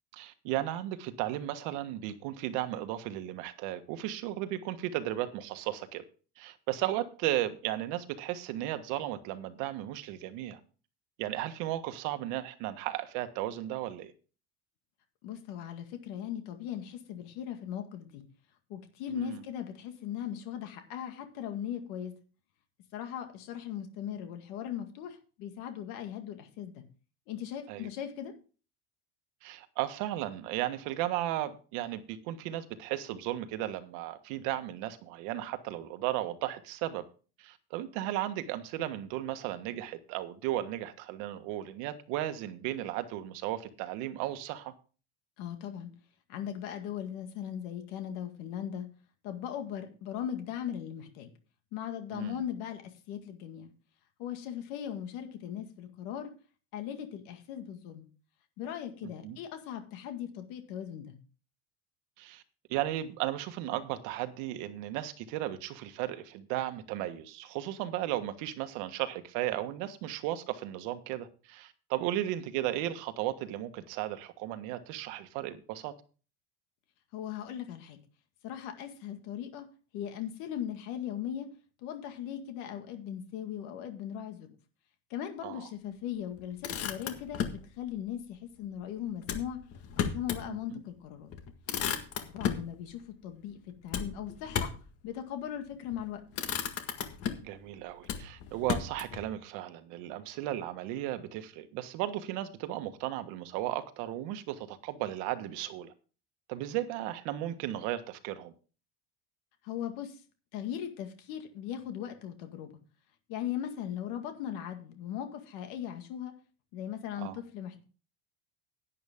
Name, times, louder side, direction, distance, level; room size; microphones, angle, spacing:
voice 1, 0.1-6.0 6.4-10.6 11.2-14.1 19.1-19.4 27.7-27.9 29.4-37.0 37.4-44.7 52.1-52.4 59.0-59.4 62.2-62.4 62.7-75.9 85.4-85.6 90.5-90.8 97.4-105.9 106.5-108.5 117.2-117.4, right 13 dB, 70° right, 1.4 m, -35 dB
voice 2, 15.2-18.2 18.7-22.2 22.9-26.8 27.3-28.3 45.4-45.9 46.3-48.9 49.2-51.3 51.7-53.7 54.2-56.3 56.7-58.1 58.6-61.2 77.1-78.0 78.4-79.7 79.9-81.5 81.8-84.5 85.1-89.6 90.0-91.3 92.3-94.7 95.0-96.2 109.6-110.2 110.5-112.7 113.3-116.3 116.7-117.8, left 10 dB, 70° left, 1.9 m, -38 dB
Motor vehicle (road), 86.4-87.7 89.2-90.5 90.9-91.0 91.3-92.7 93.9-94.9 95.7-96.0 96.3-97.6 98.0-99.3, left 8 dB, 45° left, 1.7 m, -34 dB
11.0 x 10.0 x 3.7 m
cardioid pair, 140°, 31 cm